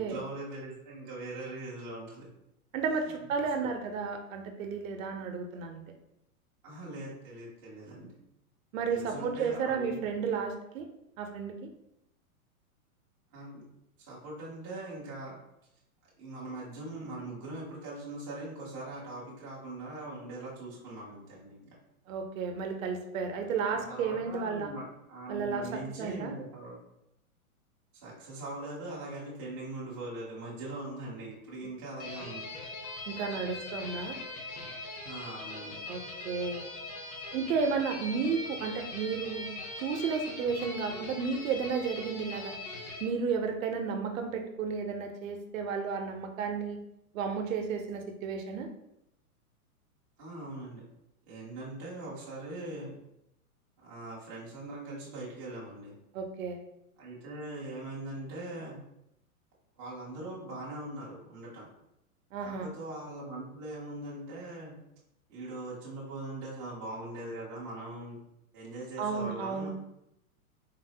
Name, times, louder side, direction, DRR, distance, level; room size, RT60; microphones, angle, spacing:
voice 1, 0.0-2.3 3.6-3.7 6.6-8.1 8.9-10.0 13.3-13.6 14.0-15.4 16.2-21.7 23.7-26.8 27.9-32.6 35.0-35.8 50.2-50.9 51.3-53.0 53.8-56.0 57.0-58.8 59.8-61.7 62.4-64.7 65.3-68.2 68.5-69.7, right 2 dB, 15° right, -7 dB, 0.3 m, -41 dB
voice 2, 2.7-5.8 8.7-10.9 11.2-11.6 22.1-24.7 25.3-26.3 33.1-34.2 35.9-36.6 37.3-39.5 39.8-42.5 43.0-46.8 47.1-48.7 56.1-56.6 62.3-62.7 69.0-69.7, right 5 dB, 60° right, 4 dB, 0.6 m, -33 dB
sound 1, 32.0-43.0, left 2 dB, 75° left, 1.1 m, -41 dB
3.9 x 2.0 x 2.7 m, 0.81 s
hypercardioid pair, 140°, 44 cm